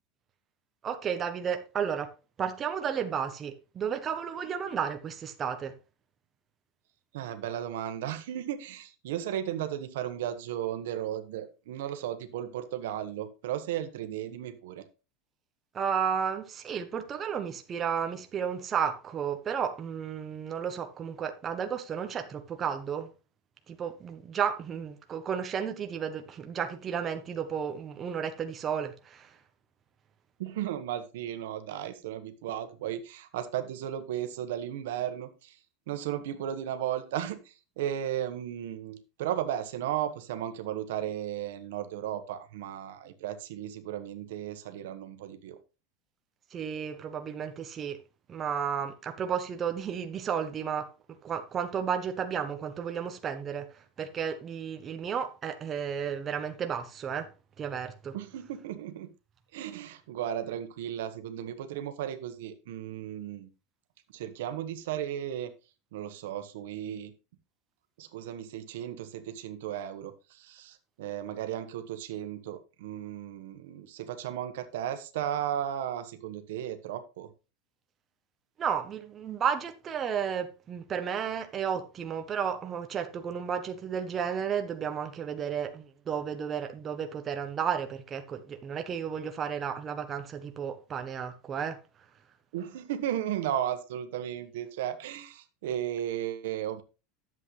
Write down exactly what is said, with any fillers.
Ok, Davide, allora partiamo dalle basi. Dove cavolo vogliamo andare quest'estate? Eh, bella domanda. Io sarei tentato di fare un viaggio on the road, non lo so, tipo il Portogallo, però se hai altre idee dimmi pure. Ah, sì, il Portogallo mi ispira, mi ispira un sacco, però mm, non lo so, comunque ad agosto non c'è troppo caldo? Tipo, già mm, co- conoscendoti ti vedo già che ti lamenti dopo un'oretta di sole. Ma sì, no, dai, sono abituato, poi aspetto solo questo dall'inverno, non sono più quello di una volta. Ehm, però vabbè, se no possiamo anche valutare il Nord Europa, ma i prezzi lì sicuramente saliranno un po' di più. Sì, probabilmente sì. Ma a proposito di, di soldi, ma qua- quanto budget abbiamo? Quanto vogliamo spendere? Perché i- il mio è, è veramente basso, eh? Ti avverto. Guarda, tranquilla, secondo me potremmo fare così. Mm, cerchiamo di stare, non lo so, sui, scusami, seicento settecento euro, eh, magari anche ottocento. Mm, se facciamo anche a testa, secondo te è troppo? No, il il budget eh, per me è ottimo, però oh, certo con un budget del genere dobbiamo anche vedere dove, dover- dove poter andare, perché ecco, ge- non è che io voglio fare la, la vacanza tipo pane e acqua, eh. No, assolutamente, cioè, eh,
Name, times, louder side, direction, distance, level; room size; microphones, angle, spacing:
voice 1, 0.8-2.1 2.4-5.7 15.7-23.1 23.7-29.4 46.5-48.0 48.3-50.9 51.2-57.3 57.6-58.2 78.6-91.8, right 7 dB, 20° right, 0.8 m, -33 dB
voice 2, 7.1-14.8 30.4-35.6 35.9-45.6 58.1-59.1 59.5-63.5 64.1-65.5 65.9-67.1 68.0-77.3 92.5-96.8, right 11 dB, 85° right, 1.2 m, -35 dB
11.0 x 7.5 x 3.2 m
supercardioid pair, 175°, 0 cm